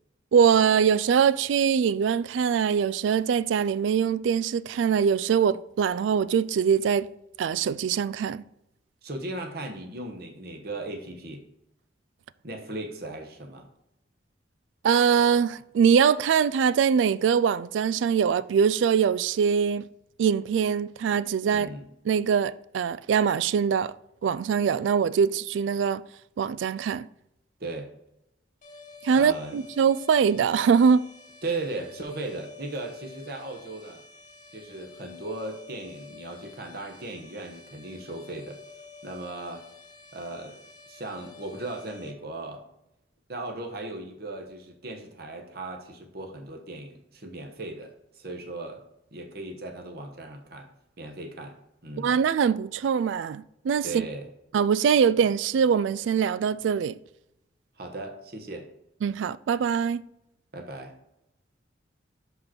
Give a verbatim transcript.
我有时候去影院看啊，有时候在家里面用电视看啊，有时候我懒的话，我就直接在呃手机上看。手机上看你用哪哪个 A P P？Netflix 还是什么？呃，你要看它在哪个网站上有啊？比如说有些影片它只在嗯，那个呃亚马逊的网上有，那我就只去那个网站看，对，它那个呃，是收费的。对对对，收费的那个，其实，在澳洲的，就是很多电影你要去看，当然电影院是肯定收费的。那么，呃，像我不知道在美国，在澳洲还有一个就是电视台，它其实播很多电影是免费的，所以说也可以在它的网站上看，免费看。哇，嗯，那很不错嘛。那行对，啊，我现在有点事，我们先聊到这里。好的，谢谢，嗯，好，拜拜。拜拜。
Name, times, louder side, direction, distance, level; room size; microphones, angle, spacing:
voice 1, 0.3-7.1 7.4-8.4 14.8-19.9 20.2-21.7 22.1-23.9 24.2-26.0 26.4-27.1 29.0-31.1 52.0-54.0 54.5-56.9 59.0-60.0, right 7 dB, 85° right, 0.3 m, -23 dB
voice 2, 9.0-11.5 12.4-13.7 21.5-21.9 27.6-27.9 29.1-29.5 31.4-34.0 34.5-38.6 39.0-39.7 40.1-40.6 40.9-42.6 43.3-48.8 49.1-50.7 51.0-51.6 51.8-52.1 53.8-54.3 57.8-58.7 60.5-60.9, right 2 dB, 55° right, 1.2 m, -37 dB
sound 1, 28.6-42.1, left 4 dB, 45° left, 1.1 m, -49 dB
6.2 x 5.4 x 4.3 m
head